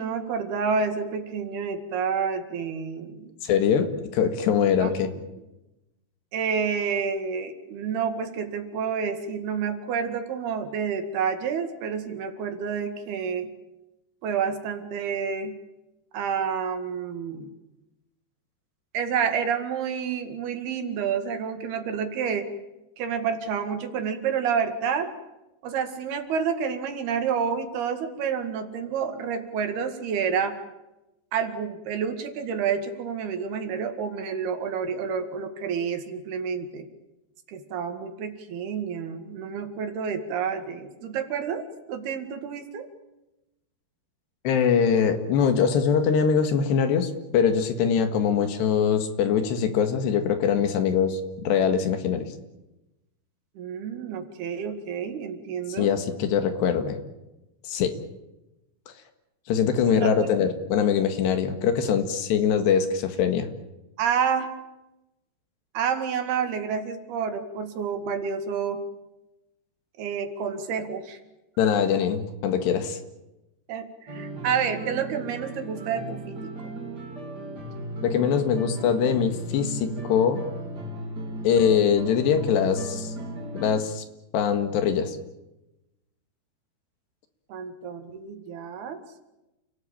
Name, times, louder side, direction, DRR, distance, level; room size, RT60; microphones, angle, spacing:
voice 1, 0.0-3.3 4.8-5.0 6.3-13.5 14.2-15.5 16.1-17.5 18.9-22.5 23.0-25.1 25.6-30.6 31.3-36.9 37.5-42.9 53.6-55.9 59.9-60.3 64.0-64.5 65.7-68.8 70.0-71.2 73.7-76.5 87.5-89.0, right 6 dB, 70° right, 6 dB, 4.0 m, -29 dB
voice 2, 3.4-5.1 44.4-52.3 55.8-57.0 57.6-57.9 59.5-63.5 71.6-73.0 78.0-80.4 81.4-83.1 83.5-84.0 84.3-85.2, left 7 dB, 90° left, 8 dB, 4.0 m, -23 dB
sound 1, 74.1-83.8, right 1 dB, 25° right, 2.9 m, -36 dB
29.0 x 17.5 x 9.0 m, 0.98 s
omnidirectional pair, 4.8 m